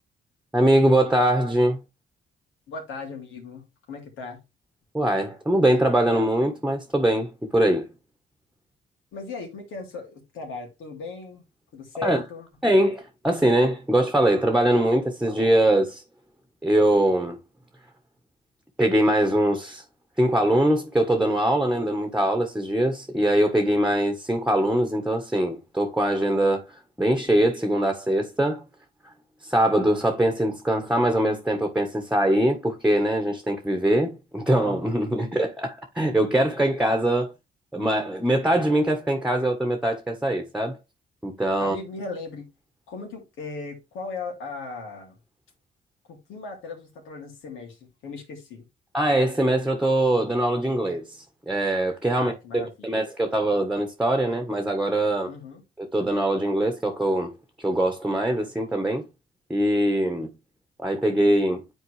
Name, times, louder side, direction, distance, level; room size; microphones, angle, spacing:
voice 1, 0.5-1.8 4.9-7.9 12.0-12.2 12.6-16.0 16.6-17.4 18.8-19.8 20.2-26.6 27.0-28.6 29.4-37.3 37.7-40.8 41.2-41.8 48.9-55.3 55.8-57.3 57.6-59.0 59.5-60.3 60.8-61.6, right 1 dB, 5° right, 1.3 m, -22 dB
voice 2, 2.7-4.4 9.1-11.4 11.7-12.5 35.1-35.4 41.6-42.5 42.9-45.1 46.1-48.6 52.1-53.0 55.3-55.6, left 4 dB, 85° left, 3.0 m, -37 dB
9.1 x 4.5 x 3.3 m
cardioid pair, 90°, 20 cm